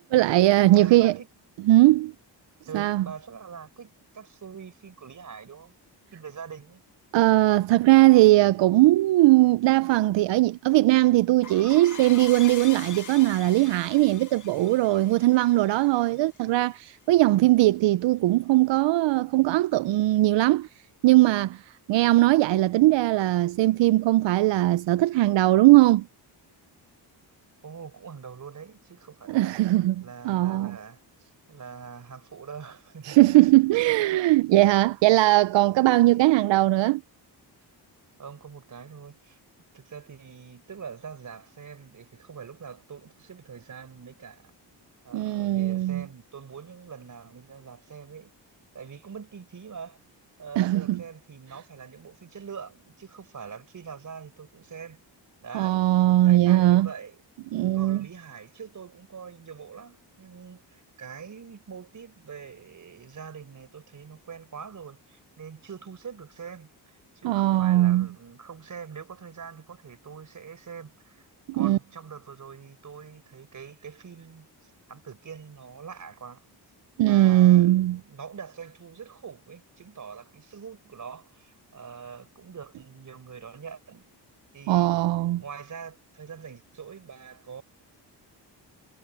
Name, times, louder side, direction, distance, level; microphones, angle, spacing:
voice 1, 0.1-1.1 1.6-2.1 2.7-3.0 7.1-20.7 21.0-21.6 21.9-26.1 29.3-30.8 33.0-37.0 45.1-46.0 50.6-51.0 55.5-56.9 57.5-58.0 67.2-68.1 71.6-71.8 77.0-78.0 84.7-85.4, right 17 dB, 85° right, 0.5 m, -20 dB
voice 2, 0.7-1.3 2.7-5.8 6.1-6.8 27.6-29.6 30.0-31.0 31.5-33.5 38.2-39.4 39.7-44.5 45.0-48.3 48.7-50.0 50.4-55.0 55.4-55.8 56.2-57.2 57.7-71.3 71.5-76.5 77.1-84.0 84.5-84.9 85.4-87.6, right 6 dB, 45° right, 4.5 m, -43 dB
sound 1, 11.4-16.7, left 6 dB, 45° left, 1.8 m, -42 dB
wide cardioid pair, 130°, 43 cm